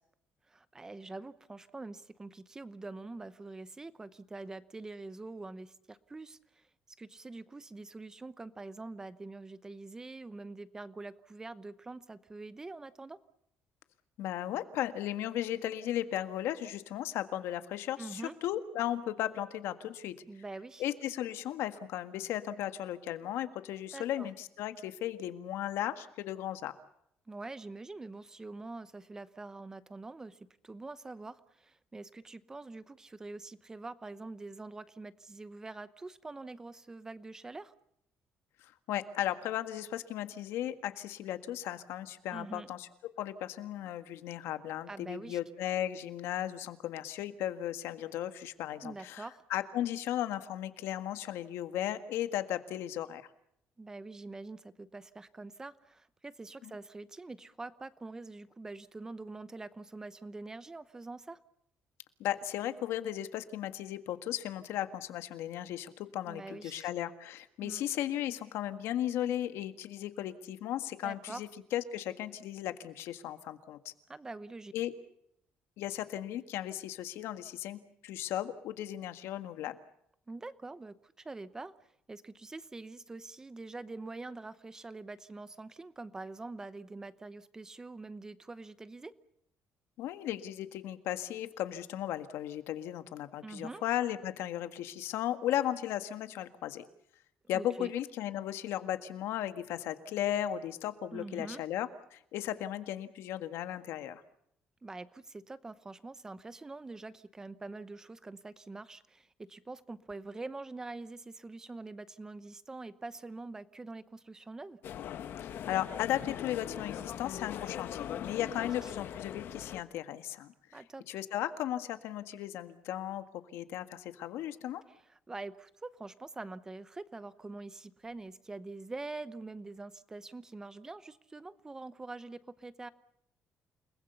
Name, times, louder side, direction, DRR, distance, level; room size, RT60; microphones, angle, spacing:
voice 1, 0.5-6.6 7.0-13.2 18.0-18.3 20.3-20.8 23.9-24.3 27.3-37.7 42.3-42.7 44.9-45.4 48.8-49.4 53.8-61.4 66.3-66.9 67.6-67.8 71.0-71.4 74.1-74.7 80.3-81.7 82.1-89.2 93.4-93.8 97.5-97.9 101.1-101.6 104.8-114.8 118.5-118.9 120.7-121.0 124.9-132.9, right 3 dB, 15° right, 14 dB, 0.9 m, -45 dB
voice 2, 14.2-20.2 20.8-26.8 38.6-42.9 43.2-53.3 56.6-56.7 62.2-73.8 74.7-74.9 75.8-79.8 90.0-96.8 97.5-104.2 115.4-123.2 123.5-124.8, left 12 dB, 85° left, 10 dB, 1.7 m, -36 dB
sound 1, 114.8-119.8, left 10 dB, 55° left, 1.2 m, -40 dB
29.5 x 20.0 x 7.0 m, 0.74 s
cardioid pair, 160°, 4 cm